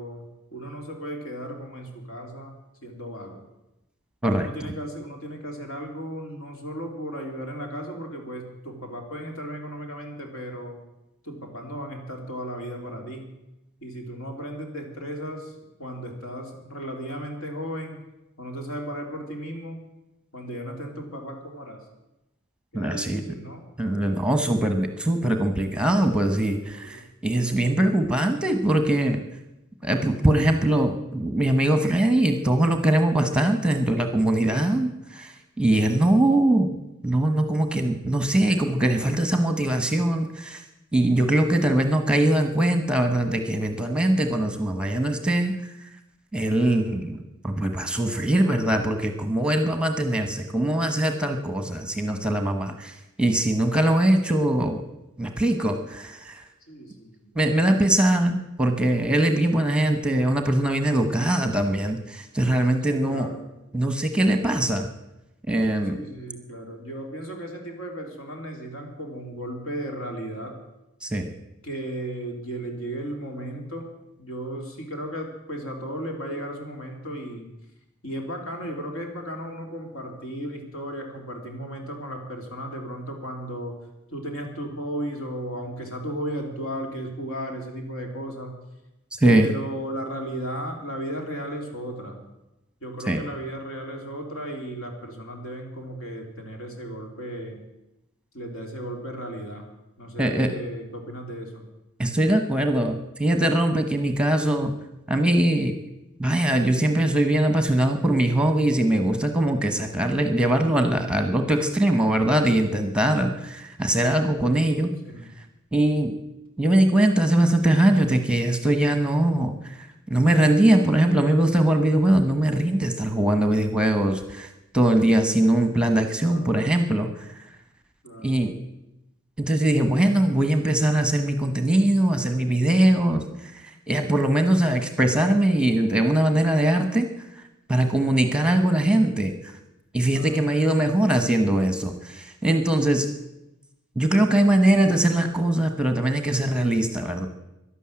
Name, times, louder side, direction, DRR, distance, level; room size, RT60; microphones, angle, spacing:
voice 1, 0.0-3.4 4.4-10.8 11.2-13.3 13.8-18.0 18.4-19.8 20.3-21.8 22.7-24.5 26.2-27.1 27.3-28.0 56.7-57.4 62.8-63.5 65.8-70.6 71.6-73.9 74.2-77.5 78.0-83.8 84.1-88.6 89.2-92.2 92.8-97.6 98.3-99.7 100.0-101.7 115.1-115.3 126.2-126.4 128.0-128.4 140.1-140.4, equal, 70° left, 3 dB, 3.2 m, -35 dB
voice 2, 22.7-23.2 23.8-29.2 29.8-36.7 37.0-40.6 40.9-45.5 46.3-47.2 47.4-54.8 55.2-56.4 57.3-63.3 63.7-64.8 65.5-66.0 71.0-71.3 89.1-89.5 93.1-93.2 100.2-100.5 102.0-104.7 105.1-105.7 106.2-114.9 115.7-116.1 116.6-119.5 120.1-124.5 124.7-127.1 128.2-128.5 129.4-133.2 133.9-137.1 137.7-139.3 139.9-143.1 144.0-147.3, right 1 dB, 5° right, 6 dB, 1.0 m, -21 dB
12.0 x 11.5 x 8.7 m, 0.94 s
head